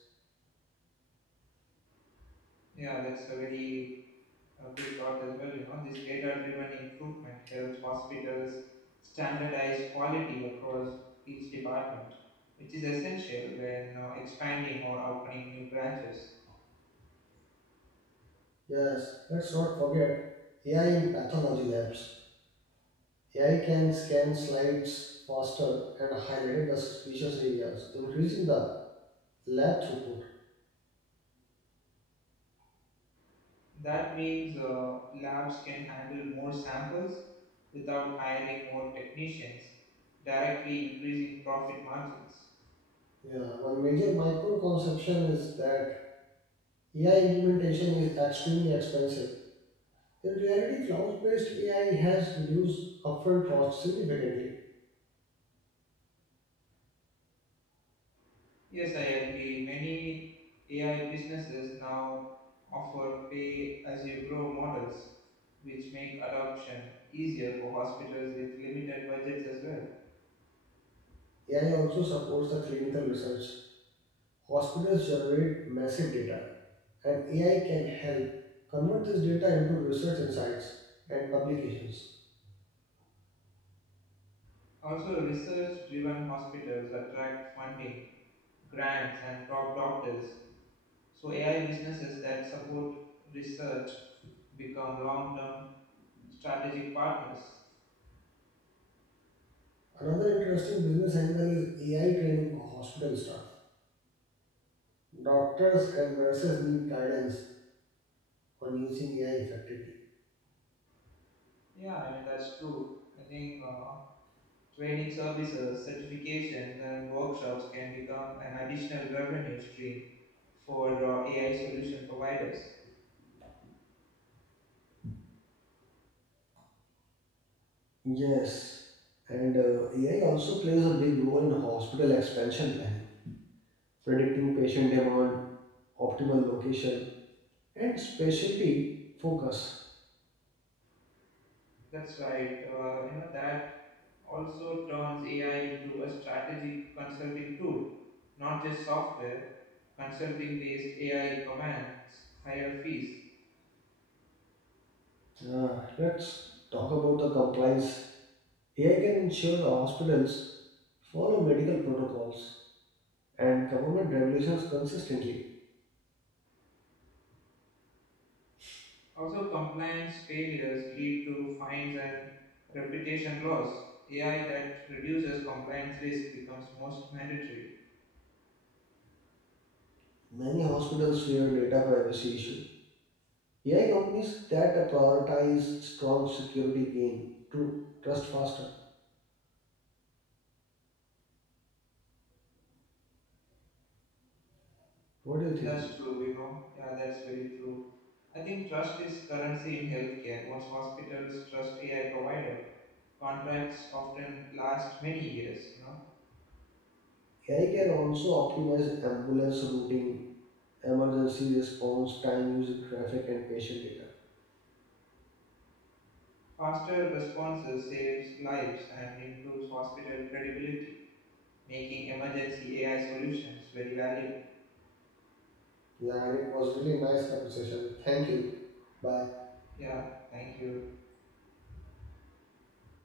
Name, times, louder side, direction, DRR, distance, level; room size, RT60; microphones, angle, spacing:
voice 1, 2.7-3.9 4.6-8.6 9.1-11.0 11.2-12.1 12.6-16.3 33.7-37.2 37.7-39.7 40.2-42.4 58.7-60.2 60.7-62.2 62.7-65.0 65.6-69.8 84.8-88.0 88.7-90.3 91.2-93.0 93.2-93.8 94.5-95.6 96.2-97.6 111.7-114.0 114.7-120.0 120.7-122.7 141.9-143.6 144.2-147.9 148.4-149.5 150.0-153.2 169.1-172.3 172.7-173.8 174.1-177.7 195.6-197.8 198.3-202.6 203.2-206.0 216.6-220.9 221.7-224.4 229.7-230.9 231.7-232.0, equal, 50° left, -7 dB, 1.1 m, -36 dB
voice 2, 18.7-20.2 20.6-22.1 23.3-28.7 29.5-30.3 43.2-46.0 46.9-49.4 50.2-54.5 71.5-73.5 74.5-76.5 77.0-78.4 78.7-80.7 81.1-82.0 99.9-103.4 105.1-107.4 108.6-109.9 125.0-125.1 128.0-128.8 129.3-133.3 134.1-135.4 136.0-137.1 137.8-138.9 139.2-139.7 155.4-156.4 156.7-158.0 158.8-160.4 161.1-162.5 163.4-165.4 168.6-168.8 180.3-182.6 183.6-187.3 187.5-187.8 188.0-188.7 195.2-195.7 207.4-210.2 210.8-214.1 226.0-228.5 229.0-229.3, left 1 dB, 35° right, -2 dB, 0.5 m, -29 dB
3.1 x 2.4 x 3.2 m, 0.91 s
head